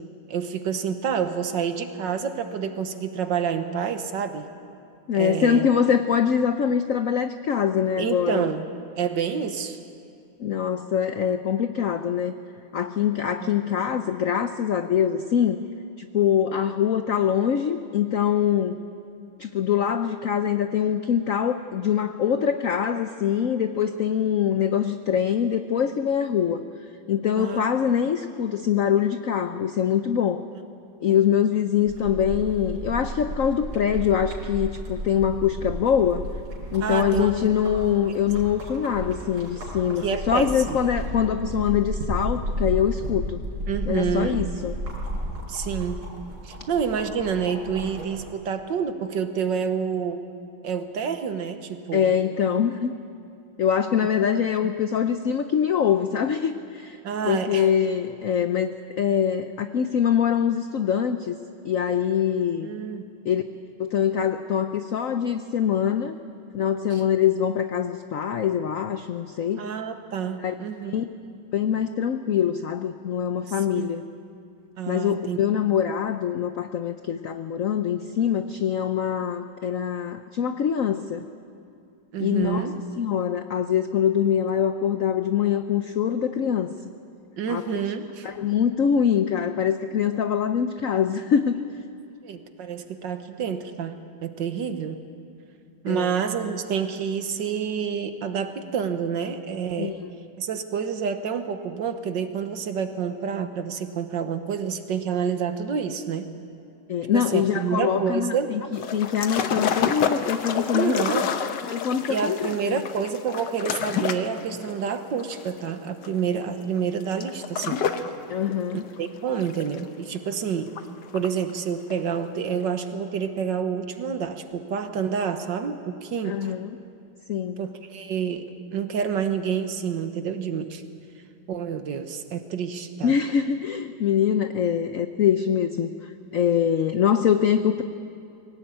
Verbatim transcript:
eu fico assim, tá, eu vou sair de casa para poder conseguir trabalhar em paz, sabe? É, sendo que você pode exatamente trabalhar de casa, né, agora. Então, é bem isso. Nossa, é complicado, né? Aqui, em- aqui em casa, graças a Deus, assim, tipo, a rua tá longe, então, tipo, do lado de casa ainda tem um quintal de uma outra casa, assim, depois tem um negócio de trem, depois que vem a rua. Então eu Ah, quase nem escuto, assim, barulho de carro, isso é muito bom. E os meus vizinhos também, eu acho que é por causa do prédio, eu acho que, tipo, tem uma acústica boa, então ah, a tem gente não, eu não ouço nada, assim, de cima. que é Só às vezes péssimo. quando, é, quando a pessoa anda de salto, que aí eu escuto. Mas é só Uhum, isso. sim. Não, imagina, né? E tu iria escutar tudo, porque o teu é o, é o térreo, né? Tipo, É, então, eu acho que na verdade é o pessoal de cima que me ouve, sabe? ah, é. Porque, é, mas é, aqui em cima moram uns estudantes, e aí Hum, eles tipo, estão em casa, estão aqui só dia de semana. Final de semana eles vão para casa dos pais, eu acho, não sei. ah, tá. Aí bem, Uhum, bem mais tranquilo, sabe? Não é uma família. sim. Mas Ah, o, o meu entendi. namorado, no apartamento que ele estava morando, em cima tinha uma, era, tinha uma criança. E nossa Uhum, senhora, às vezes quando eu dormia lá, eu acordava de manhã com o choro da criança. A uhum. acústica era muito ruim, cara. Parece que a criança estava lá dentro de casa. Jeito, parece que tá aqui dentro, tá? É terrível. Mas a gente tem que ir se adaptando, né? É, Sim, essas coisas é até um pouco bom, porque daí quando você vai comprar, para você comprar alguma coisa, você tem que analisar tudo isso, né? é, Tipo não, assim, e a já primeira coloca, na- coisa, tem que, tem que ir anotando todas as coisas que você levar. uhum. Aí quando for E a comprar. primeira coisa que eu vou querer saber é a questão da acústica, tá? A primeira, a primeira da lista, assim. Aham. Não tem como, entendeu? E tipo assim, por exemplo, se eu pegar o, te- eu acho que eu vou querer pegar o último andar, tipo o quarto andar, sabe? O quinto. Aham, sim. Porque não quero mais ninguém em cima, entendeu? De mim. Oh, meu Deus, é triste, tá? Menina, é, é triste mesmo. É, nossa, eu tenho que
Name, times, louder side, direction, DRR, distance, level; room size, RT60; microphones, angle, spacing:
voice 1, 0.3-4.5 5.1-5.7 8.0-8.6 9.0-9.8 13.4-13.6 27.4-27.6 30.5-30.6 36.8-37.3 38.0-38.1 40.0-40.8 43.7-44.4 45.5-46.0 46.4-50.2 50.6-52.1 54.6-54.7 57.0-57.6 62.6-63.1 66.9-67.0 69.6-70.9 73.5-73.9 74.8-75.4 82.1-82.7 87.4-88.3 92.2-95.0 95.8-99.9 100.4-106.3 107.1-108.5 110.7-111.3 112.1-117.8 118.7-120.8 121.1-126.5 127.6-130.8 131.5-133.1, right 7 dB, 65° right, 8 dB, 1.7 m, -28 dB
voice 2, 5.1-8.5 10.4-12.4 12.7-15.6 16.0-18.7 19.4-26.6 27.1-30.4 31.0-36.3 36.7-43.4 43.9-44.7 51.9-52.9 53.6-57.0 57.2-61.3 61.6-62.7 63.2-63.4 63.8-66.1 66.5-69.7 70.4-70.5 70.8-74.0 74.9-81.2 82.2-82.7 83.0-86.7 87.5-87.6 88.2-91.8 95.9-96.1 99.8-100.1 106.9-111.0 111.7-112.8 118.3-118.8 126.2-126.8 127.3-127.6 133.0-135.9 136.3-137.8, left 8 dB, 80° left, 9 dB, 0.7 m, -24 dB
sound 1, 31.9-48.3, equal, 80° right, 5.4 m, -33 dB
sound 2, 108.7-118.2 118.5-120.3 120.7-121.5 121.8-122.0, left 7 dB, 60° left, 1.5 m, -29 dB
22.0 x 18.0 x 8.8 m, 2.5 s
omnidirectional pair, 2.3 m